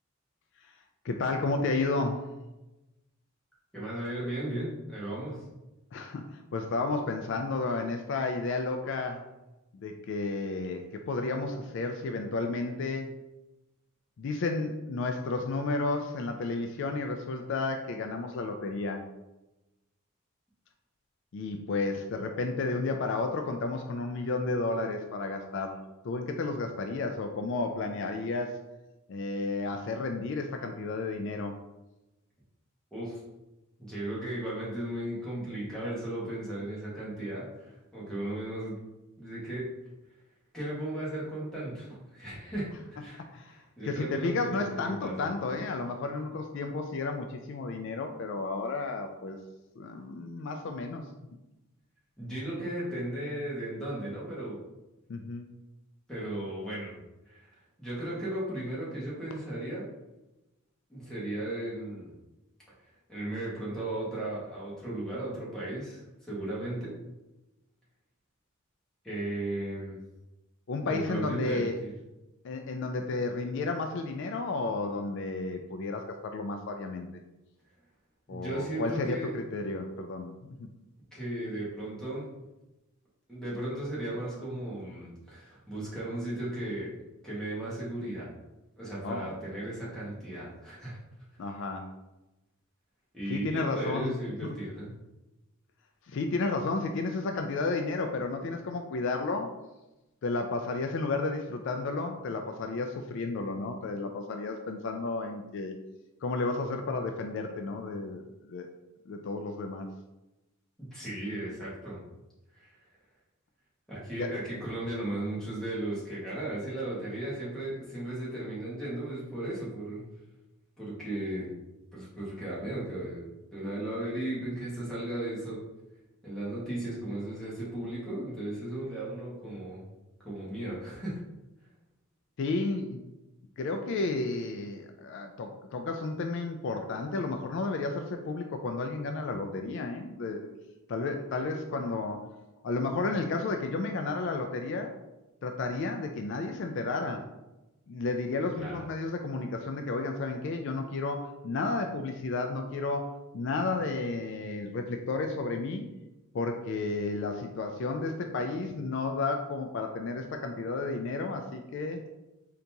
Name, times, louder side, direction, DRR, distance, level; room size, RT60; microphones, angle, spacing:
voice 1, 1.0-2.3 5.9-6.3 6.5-9.2 9.7-13.1 14.2-19.0 21.3-25.8 26.0-28.5 29.1-31.6 43.3-43.5 43.8-49.4 49.8-51.1 55.1-55.5 70.7-71.8 72.4-77.1 78.3-80.7 89.0-89.3 91.4-91.9 93.3-94.5 96.1-99.5 100.2-105.8 106.2-108.2 108.5-108.7 109.1-109.9 114.2-114.3 132.4-133.0 133.6-140.5 140.9-142.2 142.6-144.9 145.4-147.2 147.9-155.9 156.3-162.0, left 3 dB, 60° left, 5 dB, 0.3 m, -32 dB
voice 2, 3.7-5.4 32.9-33.2 33.8-38.8 39.2-39.7 40.5-42.6 43.0-45.3 52.2-54.6 56.1-57.0 57.2-57.5 57.8-59.9 60.9-62.1 63.1-67.0 69.0-70.0 70.8-71.9 78.3-79.3 81.1-82.3 83.3-86.9 87.2-88.3 88.8-91.0 93.1-94.9 110.9-112.0 112.5-112.7 113.9-120.1 120.8-121.5 121.9-125.6 126.2-129.8 130.2-131.2 148.5-148.8, right 1 dB, 5° left, -8 dB, 1.4 m, -36 dB
3.9 x 2.9 x 3.4 m, 0.98 s
head